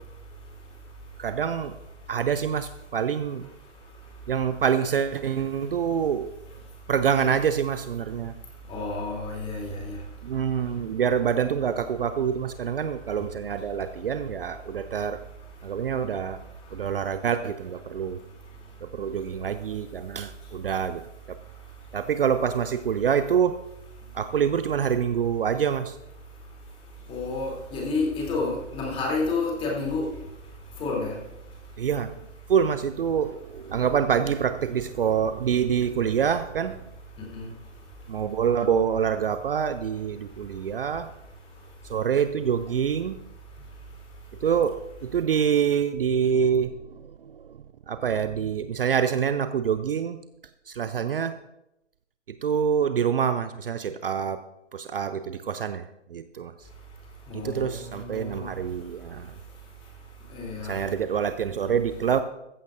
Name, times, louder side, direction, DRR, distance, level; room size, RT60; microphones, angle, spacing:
voice 1, 1.2-1.8 2.1-3.5 4.3-6.3 6.9-8.4 10.2-15.2 15.6-16.4 16.7-18.2 18.8-21.0 21.3-21.4 21.9-23.6 24.1-26.0 31.8-32.1 32.5-36.8 38.1-41.1 41.9-43.2 44.4-47.6 47.9-50.2 50.7-51.3 52.4-54.4 54.7-55.8 56.1-56.5 57.3-59.3 60.6-62.2, right 7 dB, 50° right, 12 dB, 0.6 m, -26 dB
voice 2, 8.7-10.0 27.1-30.0 30.8-31.1 37.3-37.5 57.3-57.7 58.1-58.5 60.3-60.7, left 3 dB, 15° left, -1 dB, 3.0 m, -29 dB
14.5 x 14.5 x 2.6 m, 0.88 s
figure-of-eight pair, 130°, 37 cm